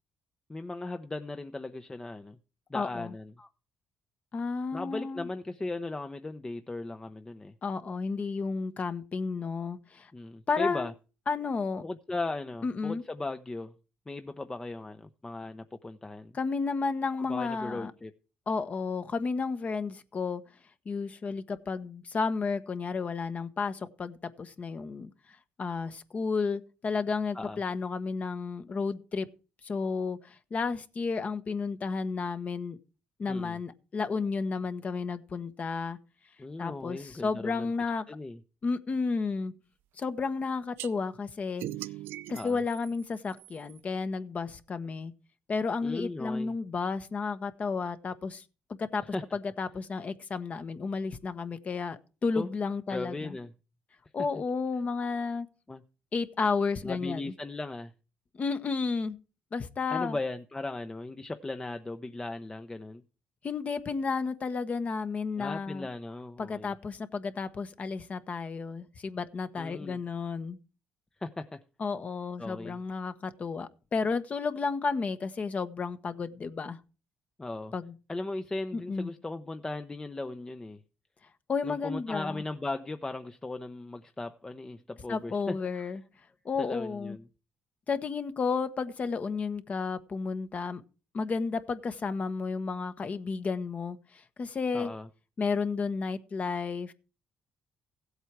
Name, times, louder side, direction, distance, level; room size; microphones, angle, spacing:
voice 1, 0.5-2.4 2.7-3.5 4.7-7.5 10.1-10.9 11.8-13.7 14.1-16.4 17.2-18.1 27.3-27.6 33.3-33.6 36.4-37.7 38.1-38.4 42.3-42.6 45.8-46.5 49.1-49.2 52.3-52.5 52.9-53.5 55.7-55.8 56.8-57.9 59.9-63.0 65.4-66.7 69.6-70.0 71.2-71.6 72.4-72.8 77.4-77.7 78.1-80.8 81.6-85.9 86.6-87.3 94.7-95.1, left 2 dB, 20° left, 0.8 m, -37 dB
voice 2, 2.7-3.1 4.3-5.3 7.6-10.1 10.5-10.9 11.3-11.8 12.6-13.0 16.3-17.9 18.5-20.4 20.8-25.1 25.6-29.3 29.6-32.8 33.2-36.0 36.6-38.1 38.6-39.5 40.0-41.7 42.3-45.1 45.5-48.4 48.8-49.0 49.3-53.4 54.1-55.5 56.1-57.3 58.4-59.2 59.5-60.2 63.4-65.9 66.4-70.6 71.8-76.8 77.7-77.9 78.9-79.1 81.5-82.4 85.1-86.0 86.4-87.2 87.9-90.8 91.1-94.9 95.4-96.9, left 4 dB, 40° left, 1.2 m, -32 dB
sound 1, 40.8-40.9 41.6-43.8, right 13 dB, 85° right, 0.6 m, -40 dB
15.5 x 8.1 x 4.7 m
cardioid pair, 80°, 4 cm